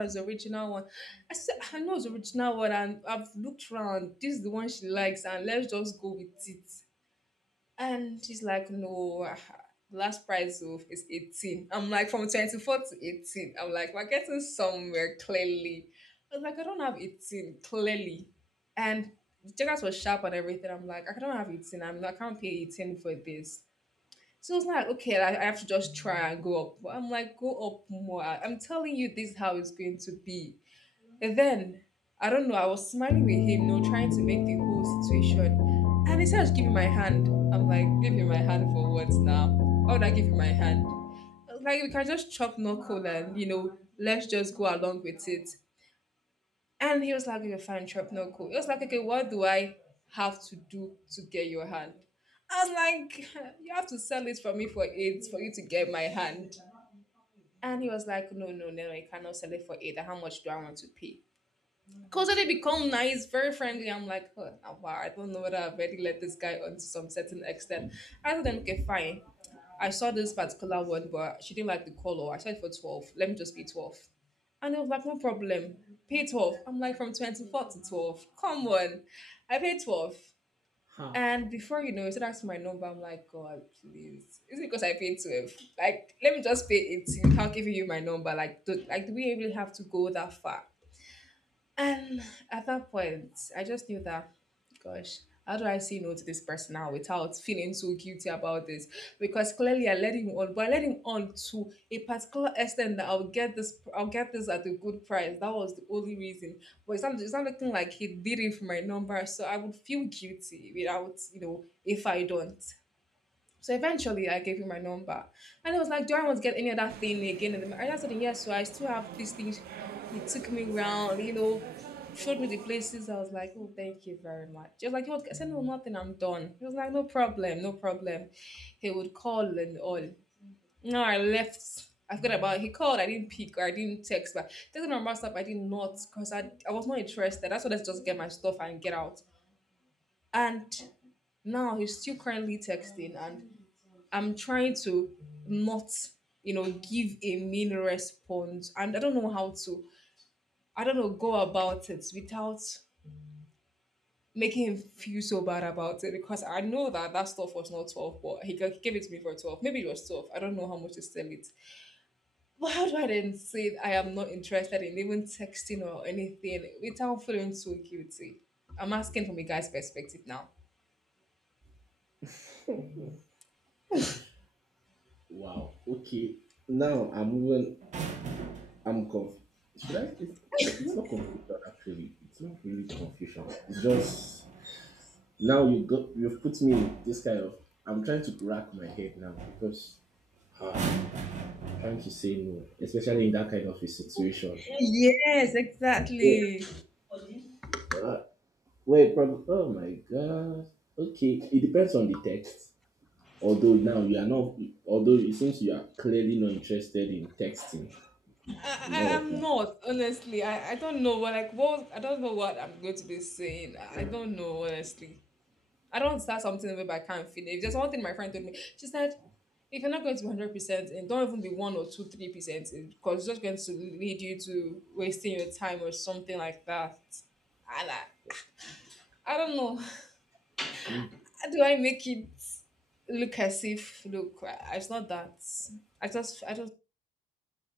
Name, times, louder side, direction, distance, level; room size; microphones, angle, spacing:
voice 1, 0.0-6.6 7.8-9.5 9.9-18.3 18.8-19.1 19.6-23.6 24.4-31.8 32.2-35.6 36.0-39.5 39.9-40.8 41.5-45.4 46.8-49.7 50.1-51.9 52.5-57.0 57.6-61.1 61.9-73.9 74.6-80.2 81.1-84.2 84.5-90.6 91.0-91.3 91.8-94.2 94.8-95.2 95.5-111.6 111.8-112.5 113.6-121.7 122.1-130.2 130.4-130.5 130.8-139.1 140.3-140.9 141.4-146.1 146.4-149.8 150.7-152.8 153.0-153.5 154.3-161.9 162.6-168.3 168.8-170.5 172.8-173.2 173.9-174.2 175.5-175.7 179.8-180.1 180.5-181.0 182.9-183.1 194.1-196.7 197.1-198.0 202.1-202.2 203.3-203.4 207.9-208.0 208.5-215.1 215.9-219.2 219.7-226.9 227.7-230.1 230.6-232.3 233.1-236.7, left 1 dB, ahead, 1.7 m, -33 dB
sound 1, 33.1-41.2, left 12 dB, 55° left, 0.6 m, -25 dB
sound 2, 116.9-123.3, right 10 dB, 65° right, 0.7 m, -44 dB
voice 2, 172.2-173.1 175.3-176.4 176.7-177.8 178.8-179.4 179.8-180.3 181.1-181.2 181.5-182.1 182.4-185.0 185.4-187.6 187.9-189.9 190.5-190.9 191.8-194.6 196.2-196.5 197.9-198.2 198.9-200.7 201.0-202.6 203.4-208.1 208.9-209.4 230.9-231.1, right 3 dB, 20° right, 0.8 m, -29 dB
sound 3, 177.8-178.8 180.9-181.5 183.7-185.0 186.1-186.3 186.7-187.2 188.9-189.1 189.4-189.7 190.6-192.3 193.2-193.5, right 5 dB, 45° right, 2.0 m, -37 dB
9.8 x 6.3 x 2.8 m
cardioid pair, 110°, 17 cm